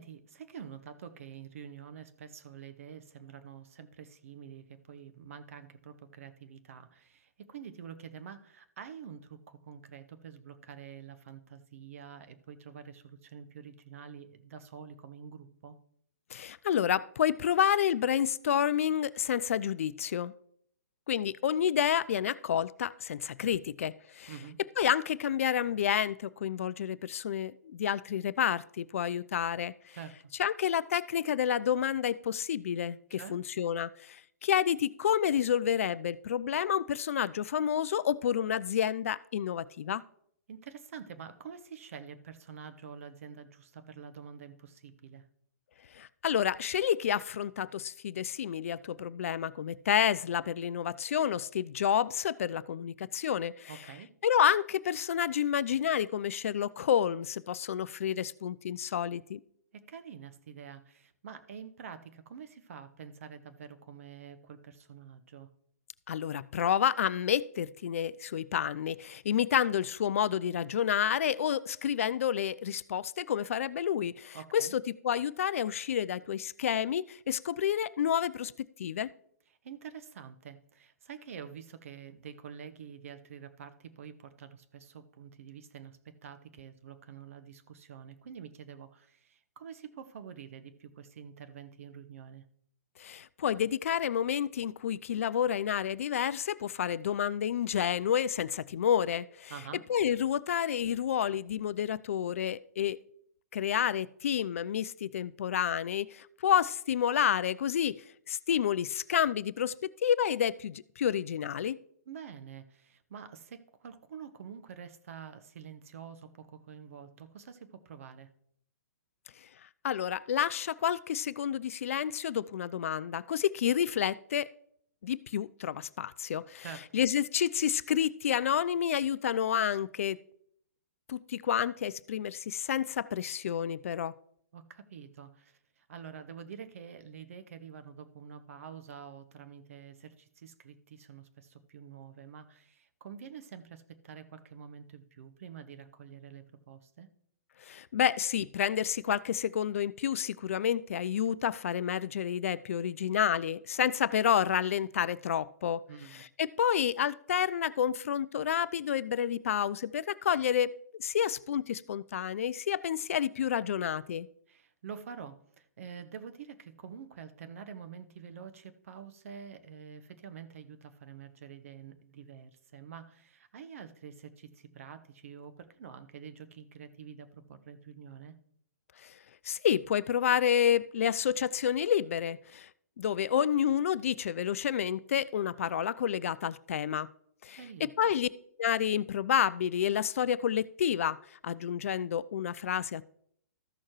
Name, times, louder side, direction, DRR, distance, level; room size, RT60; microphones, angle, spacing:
voice 1, 0.0-15.8 24.3-24.6 29.9-30.3 33.1-33.4 40.5-45.2 53.7-54.1 59.7-65.5 74.3-74.7 79.6-92.4 99.5-99.8 112.1-118.3 126.6-126.9 134.5-147.1 155.9-156.2 164.5-178.3 187.6-187.9, right 7 dB, 55° right, 10 dB, 0.9 m, -47 dB
voice 2, 16.3-20.3 21.1-24.3 24.8-29.7 30.4-40.0 45.9-53.7 54.2-59.4 66.1-79.1 93.0-99.5 99.9-103.0 103.5-109.7 110.0-111.8 119.8-124.5 125.0-126.7 126.9-130.2 131.1-134.1 147.6-155.8 156.2-160.7 161.0-164.3 179.0-179.1 179.4-182.7 183.0-187.1 187.4-187.6 188.0-188.3 188.6-191.2 191.4-193.0, left 9 dB, 55° left, 19 dB, 0.3 m, -29 dB
14.0 x 6.3 x 3.0 m, 0.67 s
figure-of-eight pair, 120°, 9 cm